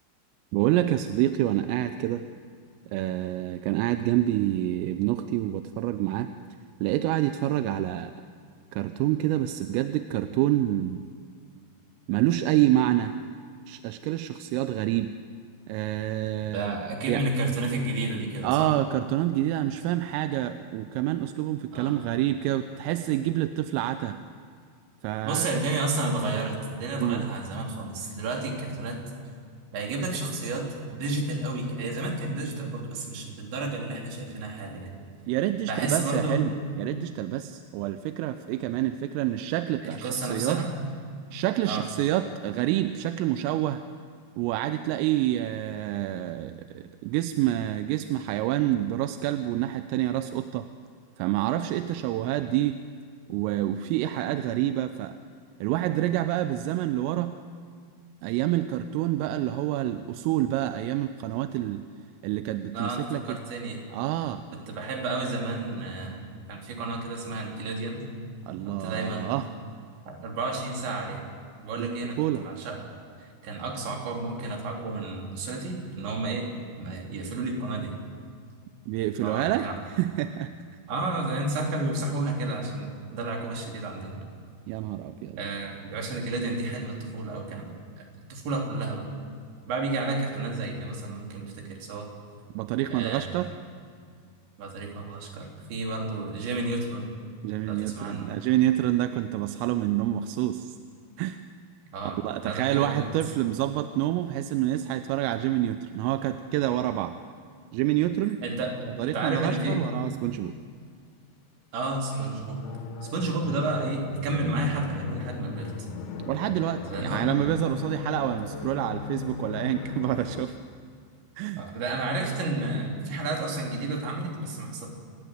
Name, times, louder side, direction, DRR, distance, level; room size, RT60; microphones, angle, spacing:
voice 1, 0.5-2.2 2.9-6.3 6.8-8.1 8.7-11.0 12.1-13.1 13.7-15.1 15.7-16.8 17.1-17.2 18.4-24.2 25.0-25.5 27.0-27.2 35.3-40.6 41.3-43.8 44.4-50.7 51.2-52.8 53.3-55.2 55.6-57.4 58.2-61.8 62.2-63.4 63.9-64.4 68.5-69.5 71.8-71.9 72.2-72.4 78.9-80.5 84.7-85.4 92.5-93.5 97.4-100.8 101.2-101.4 102.2-107.2 107.7-108.4 109.0-110.6 116.3-120.6 121.4-121.6, right 13 dB, 85° right, 9 dB, 3.4 m, -27 dB
voice 2, 16.5-18.7 21.7-22.1 25.2-29.0 29.7-34.9 35.7-36.4 39.8-40.7 41.7-41.9 62.7-63.9 64.5-68.1 68.7-69.4 70.1-71.2 71.6-72.9 73.2-76.5 76.8-78.0 79.2-79.8 80.9-84.2 85.4-88.0 88.3-89.1 89.6-92.1 92.9-93.3 94.6-97.1 97.7-98.3 101.9-103.1 108.4-109.8 111.7-112.6 113.0-115.8 116.9-117.2 121.6-124.9, right 2 dB, 65° right, 0 dB, 5.5 m, -31 dB
sound 1, 112.0-120.4, left 6 dB, 70° left, 1.8 m, -37 dB
28.5 x 21.0 x 7.9 m, 2.2 s
omnidirectional pair, 5.8 m